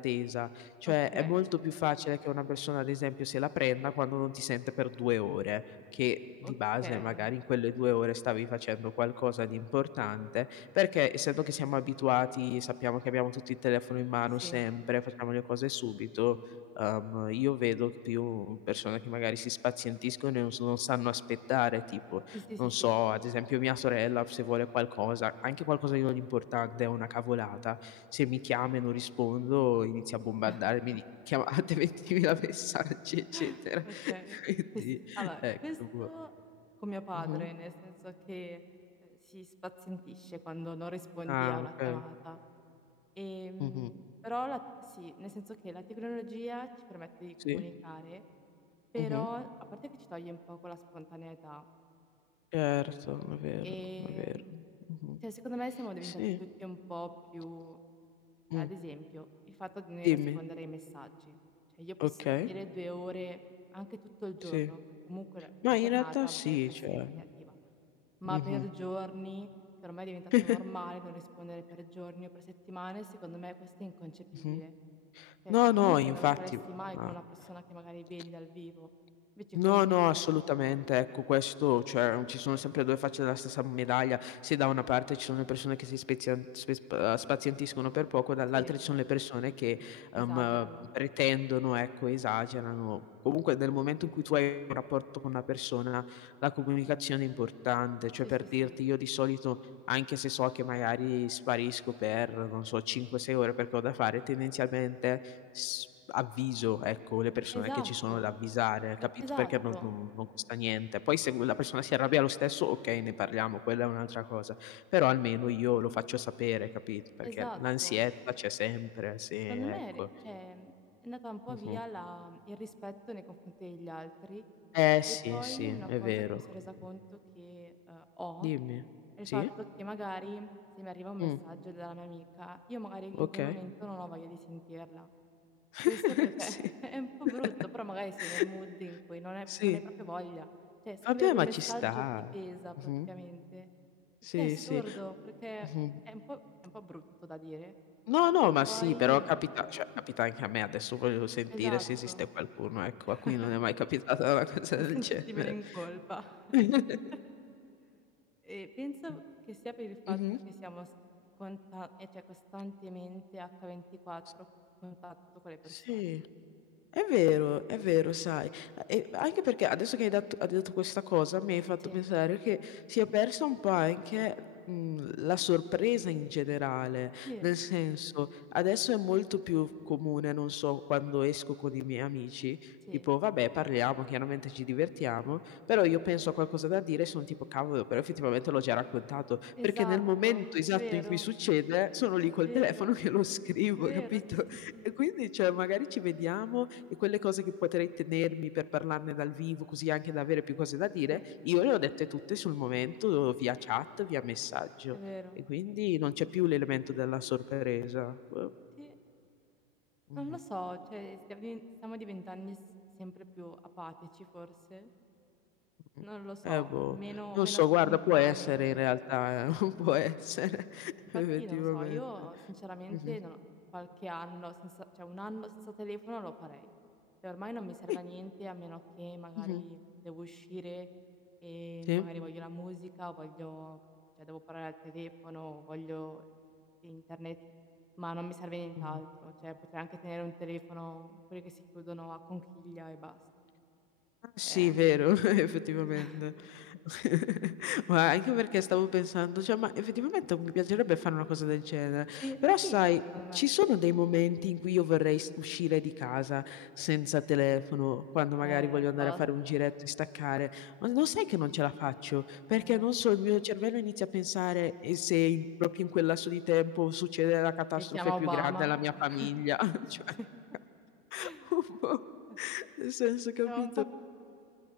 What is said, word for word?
attesa. Cioè, è Okay. molto più facile che una persona, ad esempio, se la prenda quando non ti sente per due ore, che di base Okay. magari in quelle due ore stavi facendo qualcosa di importante, perché essendo che siamo abituati, sappiamo che abbiamo tutti il telefono in mano Sì. sempre, facciamo le cose subito, uhm, io vedo più persone che magari si spazientiscono e non s non sanno aspettare, tipo, Sì, sì, sì, non sì. so, ad esempio mia sorella se vuole qualcosa, anche qualcosa di non importante, una cavolata, se mi chiama e non rispondo inizia a bombardarmi di chiamate, ventimila messaggi, eccetera. Okay. Sì, Quindi, sì. Allora, ecco. questo con mio padre, Mh-mh. nel senso che, ehm, si spazientisce quando non rispondi a Ah, una okay. chiamata. Ehm, Mh-mh. però la sì, nel senso che la tecnologia ci permette di Sì. comunicare, però Mh-mh. a parte che ci toglie un poco la spontaneità Certo, è vero, è vero. ehm, Mh-mh. cioè secondo me siamo diventati Sì. tutti un po' più cioè ad Mh. esempio, il fatto di non Dimmi. rispondere ai messaggi. Cioè io posso Okay. finire due ore, anche tutto il Sì. giorno, perché comunque la Ma la in realtà giornata può sì, anche essere cioè impegnativa, ma per Mh-mh. giorni, che ormai è diventato normale non rispondere per giorni o per settimane, secondo me questo è Mh-mh. inconcepibile. ceh No, perché no, comunque non lo infatti, faresti mai con una ma persona che magari vedi dal vivo. Invece con No, no, assolutamente. Ecco, questo cioè, ci sono sempre due facce della stessa medaglia. Se da una parte ci sono le persone che si spezian spe sp spazientiscono per poco, dall'altra ci Sì. sono le persone che, uhm, Esagerano. pretendono, ecco, esagerano. Comunque nel momento in cui tu hai un rapporto con una persona, la comunicazione è importante. Cioè, Sì, per sì, sì. dirti, io di solito, anche se so che magari sparisco per, non so, cinque, sei ore perché ho da fare, tendenzialmente s avviso, ecco, le persone che ci sono da Esatto. avvisare, E capito, perché non esatto. non non costa niente. Poi se quella persona si arrabbia lo stesso, okay, ne parliamo, quella è un'altra cosa. Però almeno io lo faccio sapere, capito, perché Esatto. l'ansietta c'è sempre, sì, Secondo me ecco. re cioè, è andata un po' via Mh-mh. la il rispetto nei confronti degli altri. Eh E sì, poi sì, una è cosa che mi son vero. resa conto che, uhm, ho, Dimmi. è il Sì? fatto che magari se mi arriva un Mh. messaggio dalla mia amica, io magari in quel Okay. momento non ho voglia di sentirla. Questo perché Sì. è un po' brutto, però magari sei nel mood in cui non hai non hai proprio Sì. voglia. Cioè, scrivere Vabbè, quel ma ci messaggio ti sta. pesa Mh-mh. praticamente. Il che è Sì, sì. assurdo, perché è Mh-mh. un po' è un po' brutto da dire. No, no, E ma sì, però poi capita cioè capita anche a me. Adesso volevo sentire se esiste Esatto. qualcuno, ecco, a cui non è mai capitata una cosa Per del sentirti meno genere. in colpa. E penso che sia per il fatto che Mh-mh. siamo s conta e cioè costantemente acca ventiquattro a contatto con le persone. Sì, è vero, è vero, sai. E anche perché adesso che hai datto hai detto questa cosa, mi hai fatto Sì. pensare che si è persa un po' anche, mhmm, la sorpresa in generale. Nel Sì. senso, adesso è molto più comune, non so, quando esco con i miei amici, Sì. tipo vabbè parliamo, chiaramente ci divertiamo, però io penso a qualcosa da dire e son tipo: "Cavolo, però effettivamente l'ho già raccontato." Perché nel momento Esatto, esatto in cui vero. succede, sono lì col telefono Vero, che lo scrivo, vero, sì, capito? sì, sì. E quindi, cioè, magari ci vediamo e quelle cose che potrei tenermi per parlarne dal vivo, così anche da avere più cose da dire, Sì. io le ho dette tutte sul momento via chat, via È messaggio. E vero. quindi non c'è più l'elemento della sorpresa. Boh. Sì. Non lo Mh-mh. so, cioè stia diven stiamo diventando s sempre più apatici forse? Mh-mh. Non lo Eh, so, boh, meno non meno so, guarda, può spontanei. essere in realtà, eh, può essere, Infatti non lo so, effettivamente. io sinceramente Mh-mh. no qualche anno senza cioè un anno senza telefono lo farei. E ormai non mi serve a niente a meno che magari Mh-mh. devo uscire e magari Sì. voglio la musica o voglio cioè devo parlare al telefono o voglio internet, ma non mi serve Mh-mh. nient'altro. Cioè potrei anche tenere un telefono, quelli che si chiudono a conchiglia e basta. Ah sì, Ehm vero, effettivamente. Ma anche perché stavo pensando, cioè, ma effettivamente mi piacerebbe fare una cosa del genere. Sì, Però anch'io sai, secondo ci me. sono dei momenti in cui io vorrei s uscire di casa senza telefono, quando magari Eh, voglio andare a fare un tosto. giretto e staccare, ma lo sai che non ce la faccio? Perché non Eh. so, il mio cervello inizia a pensare: "E se in proprio in quel lasso di tempo succede la E catastrofe chiama più grande alla Obama. mia famiglia?" Cioè, un po' nel senso, È un capito? po'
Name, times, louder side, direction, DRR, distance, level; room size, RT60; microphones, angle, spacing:
voice 1, 0.0-5.6 5.9-16.4 16.8-35.6 35.9-36.1 37.2-37.5 41.3-42.0 43.6-43.9 47.4-47.6 49.0-49.3 52.5-53.7 54.1-54.6 54.9-55.2 56.2-56.4 58.5-58.7 60.0-60.4 62.0-62.5 64.5-64.7 65.6-67.2 68.3-68.6 70.3-70.6 74.4-74.6 75.2-76.6 76.9-77.1 79.5-90.7 90.9-99.6 99.9-109.1 109.4-120.1 121.5-121.8 124.7-126.4 128.4-128.8 129.3-129.5 131.2-131.4 133.2-133.6 135.7-136.6 137.2-137.3 138.2-138.5 139.5-139.8 141.0-142.2 142.8-143.1 144.2-144.8 145.6-146.0 148.1-155.5 156.5-157.0 160.1-160.4 165.7-166.2 166.9-174.4 174.7-205.0 205.5-208.5 210.1-210.2 216.0-216.1 216.4-217.0 217.3-222.0 222.9-223.2 227.9-228.0 229.4-229.7 231.9-232.1 238.8-239.0 244.4-253.0 253.3-270.1 271.1-272.0 272.4-273.8, left 16 dB, 60° left, 19 dB, 0.7 m, -31 dB
voice 2, 0.9-1.6 6.4-6.5 6.8-7.3 14.4-14.6 22.3-22.9 30.4-30.6 33.3-33.6 33.8-34.4 34.7-34.8 35.2-36.3 36.8-38.6 39.0-42.4 43.2-44.6 44.9-48.2 48.9-49.5 50.1-51.6 53.6-54.4 55.2-57.8 58.5-61.4 61.8-62.0 62.4-63.4 63.7-63.9 64.2-64.8 65.1-65.5 65.8-66.6 66.9-67.6 68.2-69.5 69.8-74.7 75.4-77.2 77.5-78.9 79.4-79.8 88.5-88.7 90.1-90.9 98.2-98.3 98.6-98.8 107.5-108.3 109.0-109.9 117.2-118.1 119.5-120.7 121.0-123.2 123.6-124.4 125.1-127.0 127.3-128.5 129.2-129.4 129.8-135.1 135.9-136.6 136.8-140.5 140.9-142.0 142.3-143.7 144.4-145.7 146.1-147.7 148.4-149.4 151.5-152.3 153.1-153.5 154.3-154.4 154.8-156.4 158.4-159.2 159.5-160.2 160.6-160.9 161.4-164.2 164.8-165.1 165.4-166.1 171.8-172.0 177.3-177.4 182.9-183.1 189.6-191.3 192.4-193.0 193.8-194.2 194.7-195.0 201.1-201.2 204.9-205.4 208.8-208.9 210.1-212.6 213.0-214.9 216.0-218.8 221.1-223.4 223.7-224.7 225.0-226.7 227.2-230.9 231.4-233.8 234.2-236.2 236.8-237.4 238.0-243.2 244.4-244.9 245.9-246.2 252.2-252.4 252.6-253.5 258.4-259.2 259.5-259.6 262.5-262.9 267.8-268.8 269.1-269.3 270.2-270.3 271.1-271.5 273.5-273.8, equal, ahead, 10 dB, 1.2 m, -43 dB
23.5 x 20.0 x 6.6 m, 2.6 s
hypercardioid pair, 90°, 29 cm